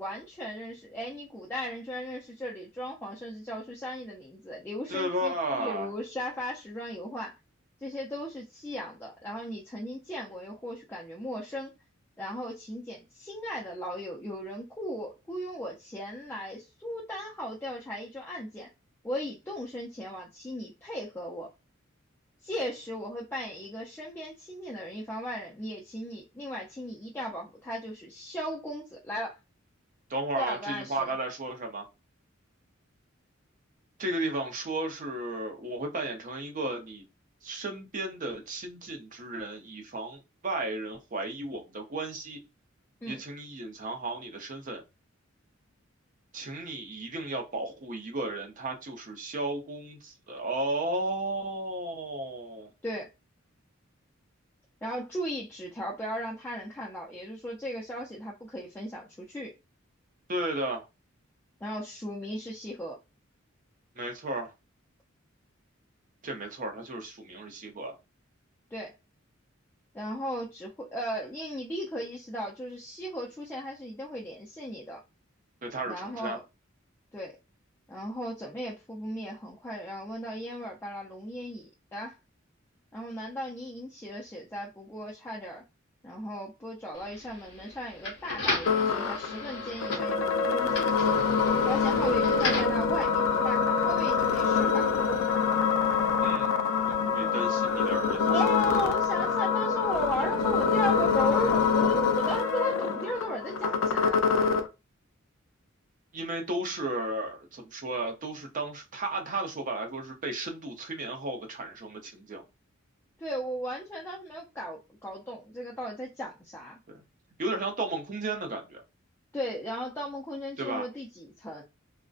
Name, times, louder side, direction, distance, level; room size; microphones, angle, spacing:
voice 1, 0.0-7.3 7.8-11.7 12.2-18.7 19.0-21.5 22.4-29.4 30.4-31.1 43.0-43.2 52.8-53.1 54.8-59.5 61.6-63.0 68.7-68.9 69.9-75.0 75.9-76.4 77.1-77.3 77.9-82.1 82.9-85.6 86.0-91.2 91.7-94.9 97.2-97.7 98.3-104.2 113.2-116.8 119.3-121.6, equal, 10° left, 0.3 m, -36 dB
voice 2, 4.9-5.9 30.1-31.8 34.0-37.0 37.4-42.4 43.1-44.8 46.3-52.7 60.3-60.8 64.0-64.5 66.2-68.0 75.6-76.4 96.2-96.5 96.9-98.4 106.1-112.4 116.9-117.0 117.4-118.8 120.6-120.8, right 2 dB, 40° right, 0.6 m, -34 dB
sound 1, 86.9-92.8, left 3 dB, 60° left, 1.0 m, -36 dB
sound 2, 88.7-104.7, left 5 dB, 75° left, 0.4 m, -26 dB
2.5 x 2.1 x 2.3 m
head